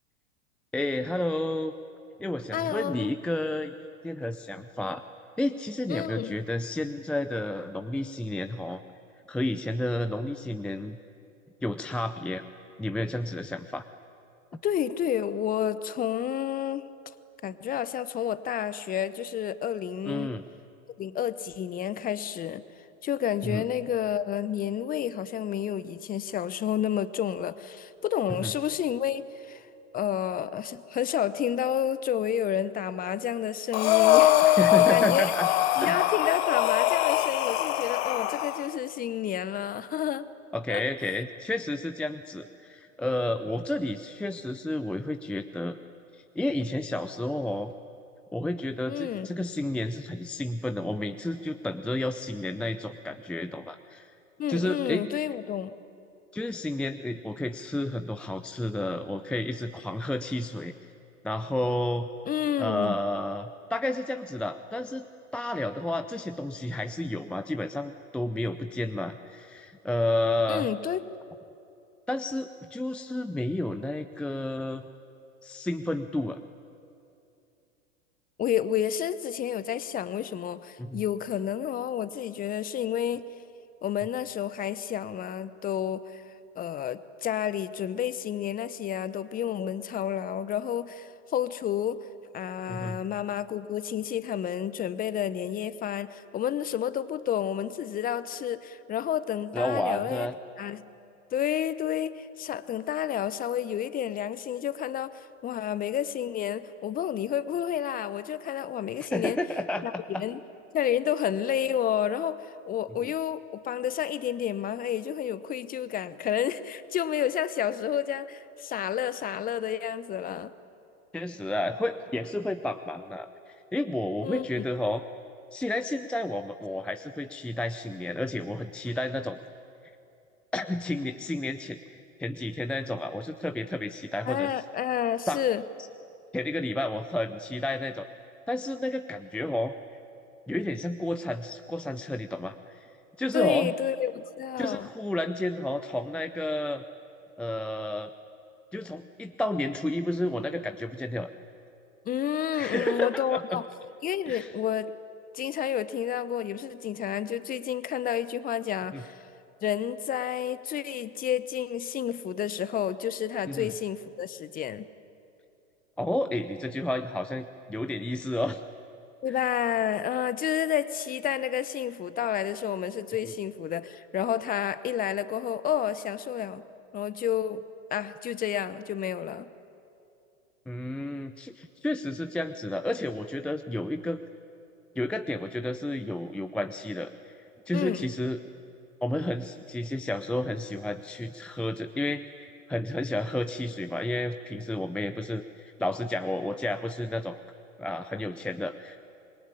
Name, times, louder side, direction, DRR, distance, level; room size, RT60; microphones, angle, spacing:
voice 1, 0.7-1.7 2.2-3.8 4.0-5.0 5.4-8.8 9.3-11.0 11.6-12.4 12.8-13.8 20.0-20.4 23.4-23.7 28.3-28.5 34.6-35.5 35.8-36.0 40.5-45.8 46.1-47.7 48.3-54.1 54.5-55.1 56.3-60.8 61.2-62.1 62.6-65.0 65.3-70.7 72.1-74.8 75.4-76.4 80.8-81.0 92.7-93.0 99.5-100.3 109.0-110.3 121.1-125.0 125.5-129.4 130.5-134.5 135.3-135.4 136.3-138.0 138.5-139.7 140.5-142.9 143.2-143.8 144.6-146.8 147.4-148.1 148.7-151.3 152.5-153.6 154.3-154.5 158.9-159.0 163.5-163.7 166.0-168.6 173.2-173.3 180.7-184.2 185.0-187.4 187.7-188.4 189.0-197.4 197.8-199.0, left 1 dB, 5° left, 7 dB, 0.5 m, -31 dB
voice 2, 2.5-3.1 5.9-6.4 14.6-17.1 17.4-20.3 21.0-22.6 23.0-29.7 29.9-35.3 35.8-40.3 40.7-40.8 48.9-49.3 54.4-55.7 62.3-63.0 70.5-71.0 78.4-83.3 83.8-86.2 86.6-92.0 92.3-100.3 100.6-100.8 101.3-109.4 109.8-110.4 110.7-120.5 124.2-124.6 134.2-135.6 143.3-144.9 152.1-153.6 154.0-154.9 155.3-159.3 159.6-164.9 169.2-176.6 176.9-177.6 177.9-179.5 187.7-188.1, left 10 dB, 20° left, 15 dB, 0.9 m, -30 dB
Breathing, 33.7-38.7, left 14 dB, 50° left, 1.2 m, -22 dB
26.5 x 22.0 x 9.9 m, 2.7 s
hypercardioid pair, 105°, 39 cm